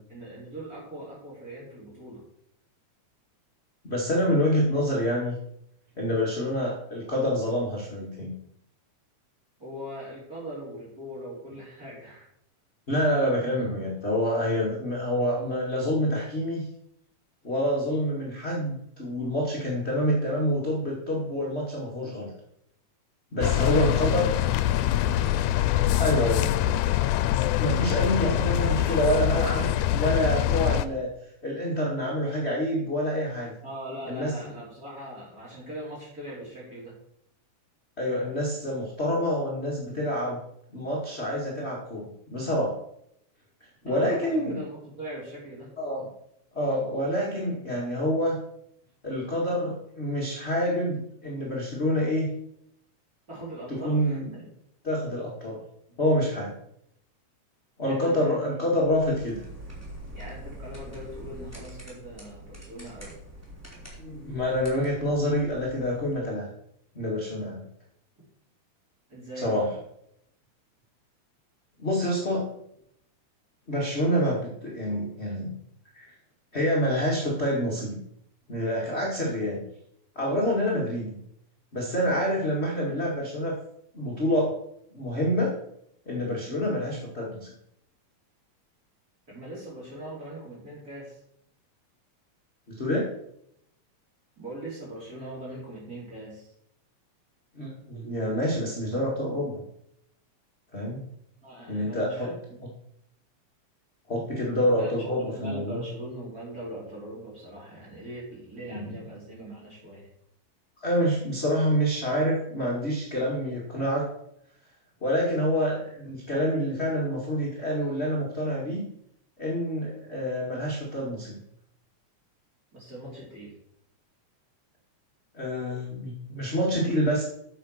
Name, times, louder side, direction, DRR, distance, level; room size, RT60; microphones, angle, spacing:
voice 1, 0.1-2.2 4.4-5.0 9.6-12.3 23.4-25.1 25.6-26.6 33.6-37.0 43.8-45.7 53.3-54.4 57.9-58.7 60.1-63.2 69.1-69.7 89.3-91.2 94.4-96.5 101.4-102.6 104.8-110.1 122.7-123.6, right 1 dB, 25° right, -6 dB, 5.2 m, -41 dB
voice 2, 3.8-5.3 6.0-8.3 12.9-16.7 17.4-22.3 23.3-24.3 26.0-26.4 27.6-31.1 31.4-33.5 34.1-34.3 38.0-40.4 40.7-42.7 43.6-44.6 45.8-46.1 46.6-48.4 49.0-52.3 53.7-54.3 54.8-55.6 56.0-56.5 57.8-59.4 64.0-66.5 66.9-67.7 69.4-69.7 71.8-72.5 73.7-75.5 75.9-76.2 76.5-78.0 78.5-79.6 80.2-81.2 81.7-83.6 83.9-84.5 84.9-85.5 86.1-87.5 92.7-93.1 97.5-99.5 100.7-101.1 101.7-102.3 104.1-105.8 108.7-108.9 110.8-114.1 115.0-118.9 119.4-121.4 125.3-127.2, equal, 25° left, -4 dB, 1.9 m, -27 dB
sound 1, 23.4-30.8, left 13 dB, 85° left, 2.0 m, -24 dB
sound 2, 58.8-66.1, right 1 dB, 5° right, 2.9 m, -44 dB
9.1 x 7.2 x 6.4 m, 0.75 s
omnidirectional pair, 3.5 m